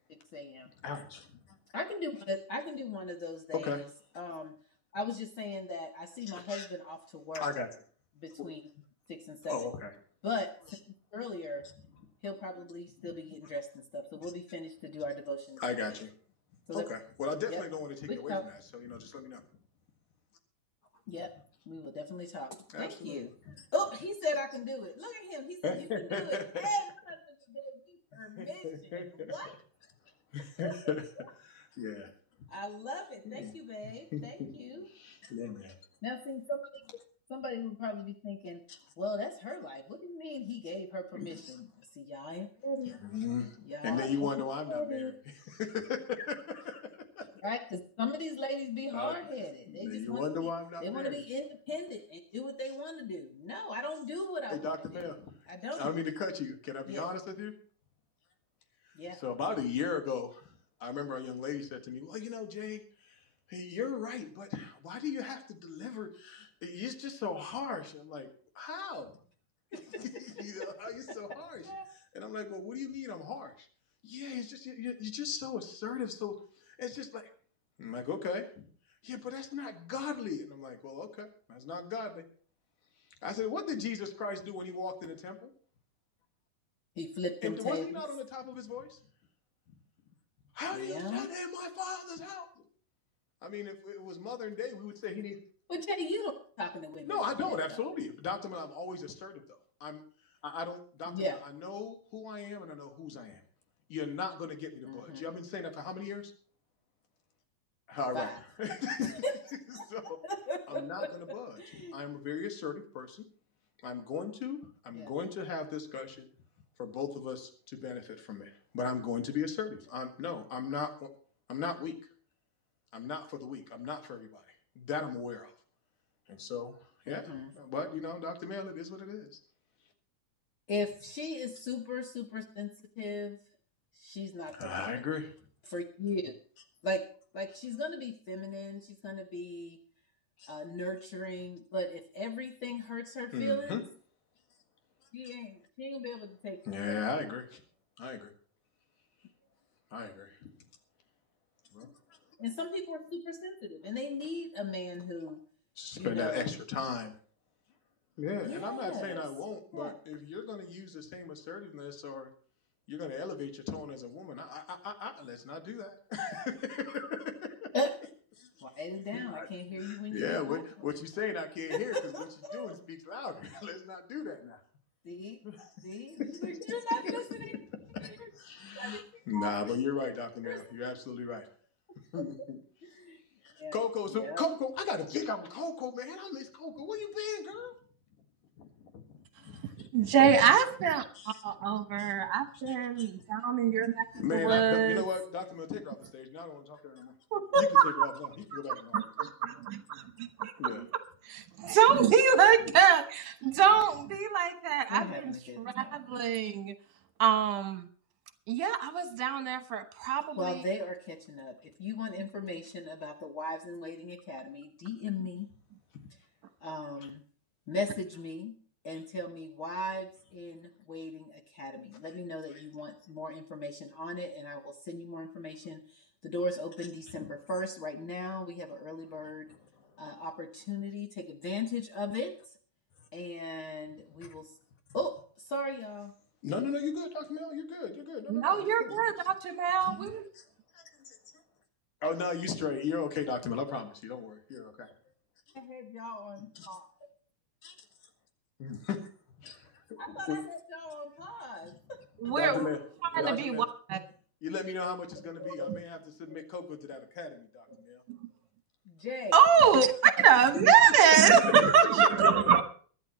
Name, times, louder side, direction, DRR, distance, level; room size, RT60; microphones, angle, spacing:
voice 1, 0.3-0.7 1.7-3.8 4.1-4.5 4.9-7.5 8.2-8.6 9.1-9.6 10.2-10.5 11.1-11.6 12.2-15.6 16.7-16.8 17.5-17.6 18.1-18.4 21.1-21.3 21.7-23.3 23.7-28.6 28.9-29.5 30.6-30.9 32.5-34.9 36.0-36.8 37.3-38.6 39.0-41.7 41.9-43.0 43.6-44.3 44.7-45.1 47.4-50.5 50.8-55.1 55.5-55.9 56.9-57.0 58.9-59.2 69.7-69.8 70.4-70.7 71.6-71.8 87.0-88.0 90.7-91.3 95.7-97.8 101.1-101.4 104.8-105.2 108.1-108.4 109.0-109.3 109.7-109.9 110.2-112.0 114.9-115.1 127.1-127.5 130.7-133.4 133.9-135.1 135.7-136.3 136.8-137.0 137.3-139.8 140.5-143.8 145.1-146.6 146.8-147.0 151.8-151.9 152.4-155.4 155.9-156.5 158.4-159.2 159.7-160.0 167.7-167.9 168.6-170.6 171.7-172.8 175.0-175.4 175.8-177.6 178.0-178.3 178.7-179.0 179.3-179.5 180.4-180.7 182.8-183.2 183.6-183.8 184.1-184.4 204.9-205.9 210.4-215.5 216.6-217.2 217.7-218.5 218.8-229.5 230.0-232.6 233.1-234.5 234.9-236.1 245.5-246.9 250.0-252.0 252.2-252.8 258.9-259.4, left 2 dB, 55° left, 4 dB, 1.5 m, -38 dB
voice 2, 0.8-1.6 3.5-3.8 6.2-6.7 7.3-7.7 8.4-8.5 9.5-9.9 15.6-16.1 16.7-19.4 22.7-23.5 25.6-26.7 28.4-29.3 30.3-31.0 31.4-32.1 33.2-33.5 33.8-34.5 34.9-35.8 38.7-38.8 41.1-41.6 43.0-45.1 45.5-46.8 47.2-47.3 48.9-49.1 49.7-51.2 54.5-55.3 55.8-57.5 59.2-60.5 60.8-62.8 63.1-63.2 63.5-68.3 68.6-69.1 69.7-71.7 72.1-73.7 74.0-76.3 76.7-77.3 77.8-78.6 79.0-82.2 83.2-85.5 87.4-89.0 90.6-92.5 93.4-95.4 97.1-100.0 100.4-101.1 101.6-103.4 103.9-106.3 107.9-108.3 108.6-109.1 109.9-110.0 110.7-113.2 113.8-114.6 114.8-116.3 116.8-121.1 121.5-121.9 122.9-124.4 124.8-125.5 126.3-126.8 127.1-129.3 134.5-135.3 140.4-140.5 143.3-143.8 145.2-145.4 146.7-147.6 148.0-148.3 149.9-150.5 151.7-151.9 155.8-157.1 158.2-162.3 162.9-167.3 168.4-168.5 169.1-172.0 172.5-174.6 175.4-175.7 176.2-176.3 177.0-177.1 177.9-181.5 182.1-182.6 183.4-187.7 188.6-190.2 191.1-191.4 192.0-192.1 192.6-193.1 194.1-197.1 197.6-199.0 200.6-200.8 218.9-219.0 222.5-222.6 227.2-227.3 230.0-230.1 234.2-234.3 236.4-239.0 239.8-239.9 240.3-240.4 240.7-241.2 242.0-244.9 246.6-246.7 247.6-247.8 248.6-249.0 249.4-250.0 250.3-250.4 252.4-252.8 253.2-253.6 254.4-258.0 260.5-260.6 261.2-261.3, left 6 dB, 70° left, 6 dB, 3.3 m, -37 dB
voice 3, 189.9-194.0 194.3-195.0 197.3-198.1 198.5-198.6 198.9-200.5 201.3-205.3 205.8-206.7 207.2-207.9 208.5-210.4 238.3-240.2 252.2-252.7 253.1-254.0 255.4-255.8 259.3-262.6, right 8 dB, 75° right, 9 dB, 2.6 m, -24 dB
23.0 x 11.0 x 3.1 m, 0.43 s
omnidirectional pair, 3.7 m